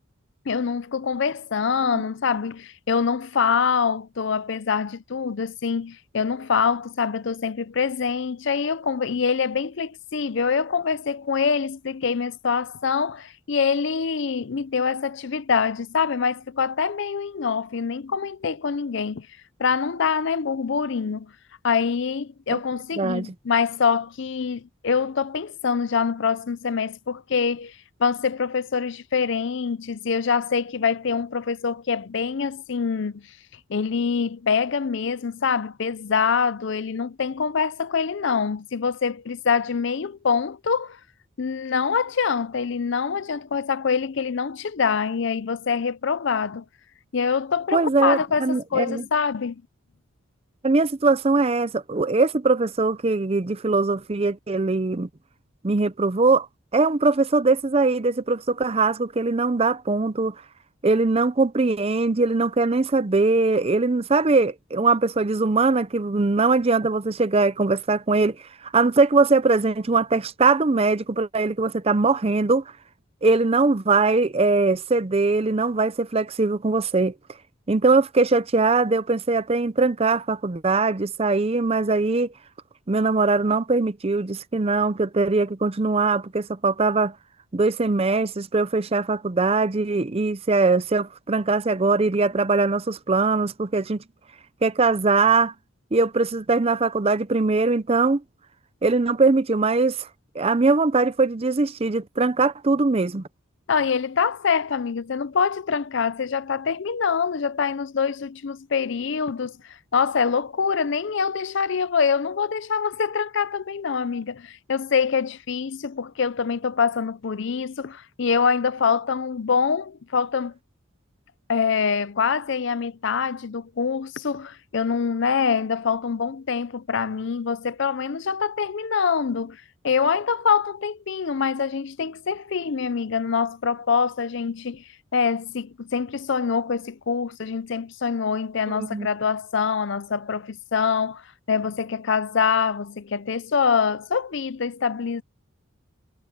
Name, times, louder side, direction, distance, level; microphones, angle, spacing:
voice 1, 0.5-19.3 19.6-21.3 21.6-27.7 28.0-33.2 33.7-41.0 41.4-46.6 47.1-49.6 103.7-120.5 121.5-129.6 129.8-134.8 135.1-141.2 141.5-145.2, left 6 dB, 60° left, 0.5 m, -25 dB
voice 2, 23.0-23.3 47.7-49.0 50.6-55.1 55.6-56.5 56.7-60.3 60.8-68.4 68.6-72.6 73.2-77.1 77.7-82.3 82.9-87.1 87.5-94.0 94.6-95.5 95.9-98.2 98.8-100.1 100.3-103.2 138.8-139.1, right 3 dB, 30° right, 0.5 m, -21 dB
head